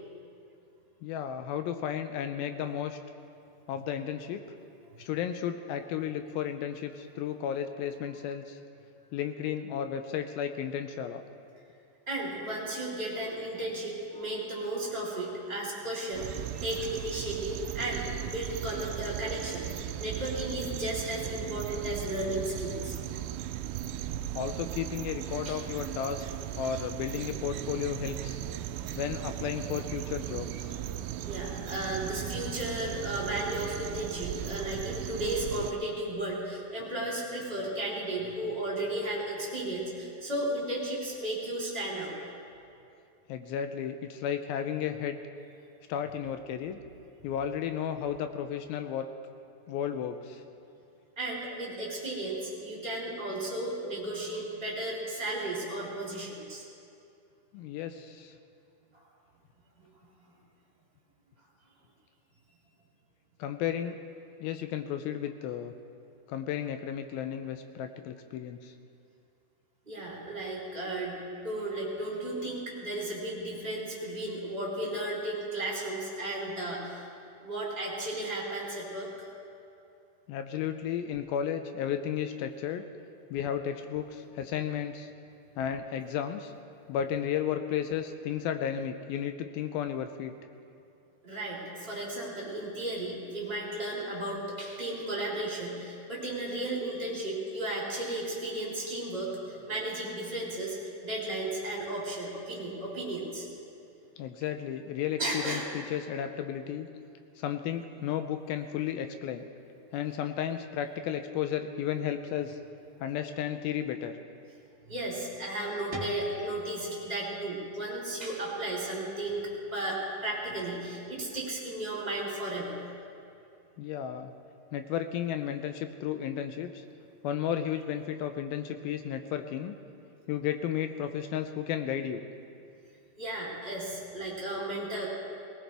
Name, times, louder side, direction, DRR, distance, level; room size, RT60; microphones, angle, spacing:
voice 1, 1.0-3.0 3.7-4.4 5.0-8.6 9.1-11.2 24.3-26.3 26.6-28.4 29.0-30.8 43.3-45.2 45.9-46.8 47.2-49.1 49.7-50.4 57.5-58.3 63.4-64.0 64.4-65.7 66.3-68.7 80.3-82.8 83.3-85.1 85.6-86.5 86.9-90.3 104.2-106.9 107.4-109.4 109.9-112.6 113.0-114.2 123.8-124.3 124.7-126.8 127.2-129.8 130.3-132.3, left 9 dB, 80° left, 8 dB, 2.2 m, -33 dB
voice 2, 12.1-23.0 25.4-25.6 31.2-42.1 51.2-56.6 69.8-77.1 77.4-79.3 91.2-103.4 105.2-105.6 114.9-122.8 133.2-135.1, right 1 dB, 15° right, -6 dB, 3.4 m, -34 dB
sound 1, 16.1-35.7, right 12 dB, 85° right, 2.1 m, -37 dB
sound 2, 115.9-118.8, right 1 dB, 35° right, 0.8 m, -42 dB
19.5 x 19.0 x 3.4 m, 2.5 s
omnidirectional pair, 4.7 m